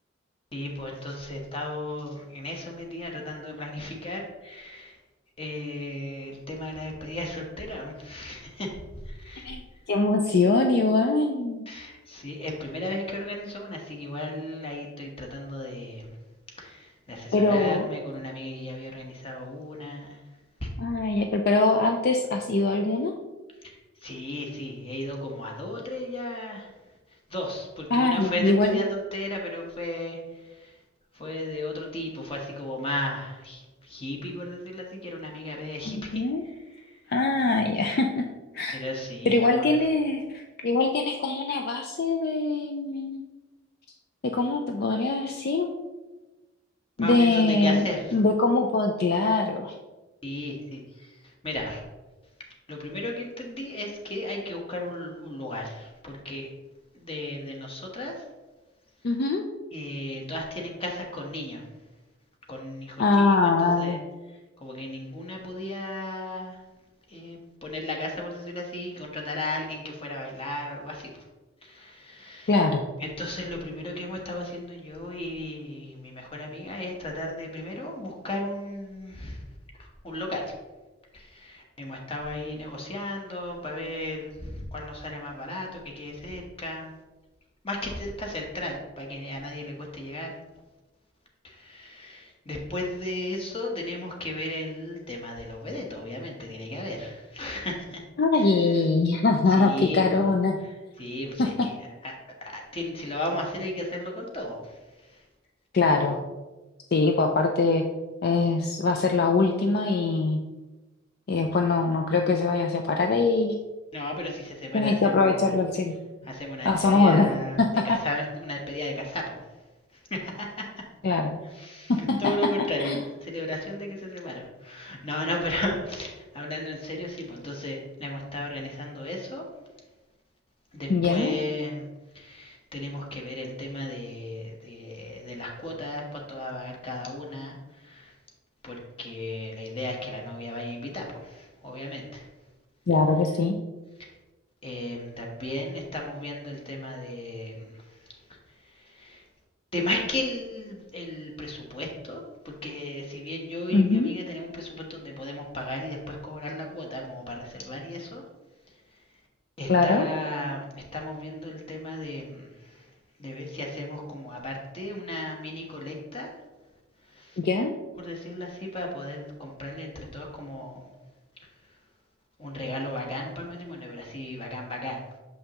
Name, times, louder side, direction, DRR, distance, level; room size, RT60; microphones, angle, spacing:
voice 1, 0.5-5.0 5.4-8.7 9.0-9.5 11.7-16.1 16.6-20.2 20.6-20.7 23.6-23.8 24.0-26.7 27.3-30.7 31.1-36.9 38.7-39.7 47.0-48.1 50.2-51.8 52.7-56.5 56.9-58.2 59.7-61.6 62.5-64.0 64.6-66.6 67.1-71.2 71.6-72.6 73.0-79.4 79.8-80.5 81.1-87.0 87.6-90.3 91.4-98.0 98.4-98.5 99.5-100.3 100.6-100.7 101.0-101.8 102.0-102.2 102.4-105.2 113.9-115.5 116.2-117.6 117.8-119.4 119.9-120.7 121.5-129.5 130.7-131.8 132.1-138.1 138.6-142.3 144.0-144.1 144.6-148.0 148.6-149.2 149.7-158.2 159.6-162.8 163.2-166.3 167.1-167.4 168.0-170.9 172.4-175.2, left 1 dB, 30° left, 1 dB, 1.1 m, -35 dB
voice 2, 9.9-11.6 17.3-17.9 20.8-23.1 27.9-28.8 35.9-36.4 37.1-38.3 38.5-38.8 39.3-43.2 44.2-45.7 47.0-47.8 48.1-49.7 59.0-59.4 63.0-64.0 72.5-72.8 98.2-100.6 101.4-101.7 105.7-106.2 106.9-107.8 108.2-110.4 111.3-113.6 114.7-116.0 116.6-117.3 117.6-118.0 121.0-121.4 121.9-122.3 122.8-123.0 130.9-131.4 142.9-143.6 153.7-154.1 159.7-160.1 167.4-167.7, left 3 dB, 55° left, 4 dB, 0.4 m, -23 dB
6.5 x 5.5 x 2.9 m, 1.2 s
head